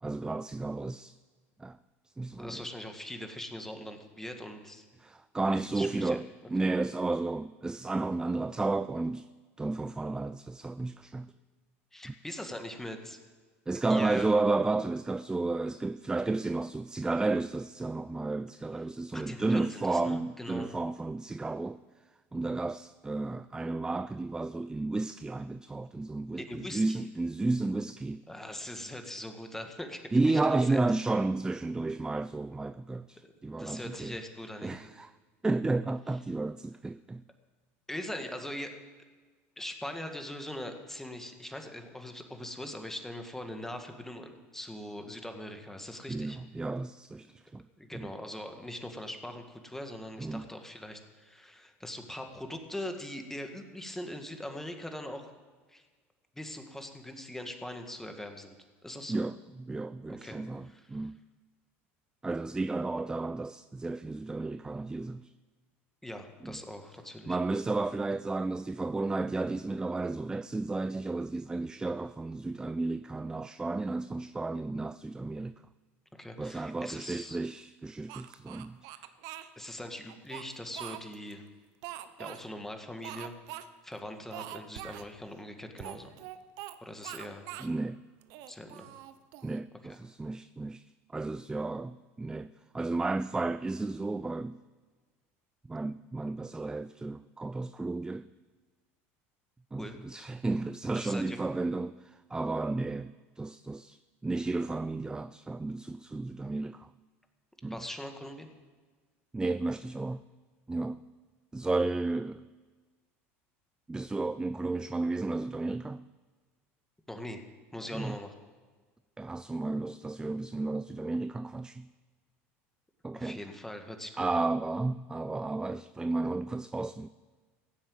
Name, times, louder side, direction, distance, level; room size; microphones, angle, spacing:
voice 1, 0.0-1.2 1.6-1.8 2.2-2.6 5.0-9.3 9.6-11.3 12.1-12.2 13.7-21.8 22.3-28.2 30.1-34.2 34.6-35.1 35.4-37.2 46.1-47.6 47.9-48.1 50.2-50.5 59.1-61.2 62.2-65.3 66.4-66.6 67.3-75.6 76.4-78.8 87.6-88.0 89.4-90.8 91.1-94.6 95.7-98.3 99.7-106.9 107.6-107.8 109.3-110.2 110.7-111.1 111.5-112.4 113.9-116.0 117.9-118.2 119.2-121.9 123.0-123.4 124.2-127.1, right 3 dB, 10° right, 0.3 m, -32 dB
voice 2, 2.4-4.9 5.7-6.2 6.6-6.7 11.9-13.2 13.9-14.3 19.1-20.8 26.4-27.0 28.3-30.8 33.6-34.9 37.9-38.7 39.6-46.4 47.2-47.3 47.8-55.3 55.7-55.8 56.4-58.6 58.8-59.3 60.2-61.0 66.0-67.4 76.1-77.4 78.9-79.1 79.6-81.4 82.2-83.3 83.8-86.1 86.8-87.4 88.5-88.9 89.8-90.0 99.8-100.0 100.9-101.4 107.7-108.5 117.1-117.4 117.7-118.3 123.1-124.3, left 1 dB, 5° left, 1.9 m, -41 dB
Speech, 78.1-79.5 80.1-81.3 81.8-82.4 83.0-83.7 83.9-84.0 84.3-85.1 85.8-86.8 87.0-87.7 88.2-89.6, right 13 dB, 65° right, 0.9 m, -43 dB
15.5 x 7.4 x 8.7 m
hypercardioid pair, 90°, 7 cm